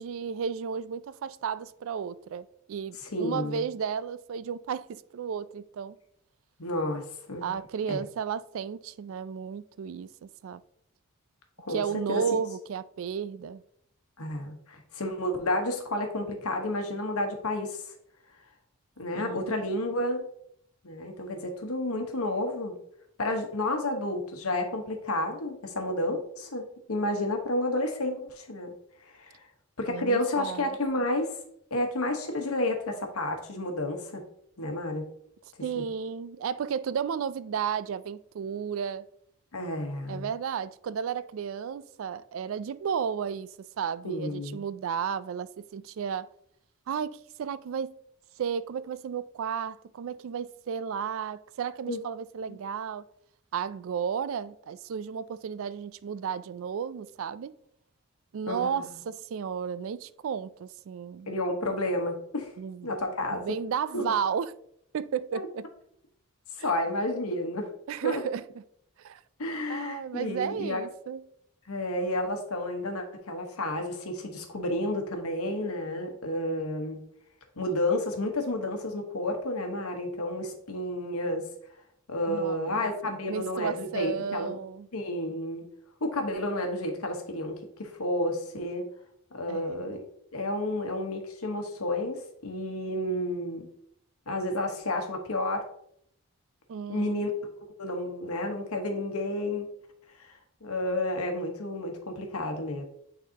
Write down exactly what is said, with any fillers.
de regiões muito afastadas para outra. E uma vez Sim. dela foi de um país para o outro. Então, Nossa. a É, criança, ela sente, né, muito isso, essa, o que com é o certeza. novo, o que é a perda. É. Se mudar de escola é complicado, imagina mudar de país, né? Outra Sim, língua, né? Então, quer dizer, tudo muito novo. Para nós adultos já é complicado essa mudança, imagina para um adolescente, né? Porque a nem me criança eu acho que é a que fale. mais é a que mais tira de letra essa parte de mudança, né, Mara? Não sei se- Sim, é porque tudo é uma novidade, aventura. É É, verdade. Quando ela era criança, era de boa isso, sabe? A gente sim, mudava, ela se sentia, ai, o que será que vai ser? Como é que vai ser meu quarto? Como é que vai ser lá? Será que a minha escola vai ser legal? Agora, aí surge uma oportunidade de a gente mudar de novo, sabe? Nossa ah, Senhora, nem te conto, assim. criou um problema na tua casa. Vendaval. Só imagino. Ai, mas é E, e, a- isso. é, e elas estão ainda naquela fase, assim, se descobrindo também, né? Ahn, mudanças, muitas mudanças no corpo, né, Mara? Então, espinhas, ah, ah, o Nossa, cabelo não é do jeito que ela menstruação. tem, o cabelo não é do jeito que elas queriam que, que fosse. ah, É. é um, é um mix de emoções e hum, às vezes elas se acham a pior Hum, menina do mundo, não, né? Não quer ver ninguém. Ah, é muito, muito complicado mesmo.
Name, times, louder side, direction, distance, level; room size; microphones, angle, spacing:
voice 1, 0.0-6.0 7.4-10.6 11.7-13.6 19.1-19.5 29.9-30.7 35.6-39.0 40.1-43.5 43.8-46.3 46.9-48.0 48.4-53.0 53.5-57.6 58.3-61.4 62.6-62.9 63.2-64.5 64.9-65.6 66.6-66.7 67.9-68.5 69.0-69.2 69.7-71.2 82.3-84.9 89.5-90.0 96.7-97.3, right 7 dB, 70° right, 0.3 m, -33 dB
voice 2, 3.0-3.6 6.6-7.5 7.9-8.0 11.6-11.8 12.1-12.2 14.2-17.9 19.0-20.2 20.8-22.8 23.2-28.7 29.0-29.4 29.8-31.4 31.7-34.2 34.6-35.1 35.8-35.9 39.5-40.3 44.0-44.6 51.9-52.0 52.5-52.6 58.5-58.9 61.3-62.5 62.8-63.4 63.9-64.1 65.3-65.4 66.5-67.7 68.0-68.2 69.4-70.8 71.7-77.0 77.6-81.4 82.1-84.6 84.9-85.6 86.0-87.5 87.8-88.8 89.3-90.1 90.3-93.7 94.3-95.6 96.9-97.3 97.6-99.7 100.2-100.3 100.6-102.8, left 1 dB, 85° left, 1.2 m, -31 dB
9.0 x 4.0 x 2.8 m
head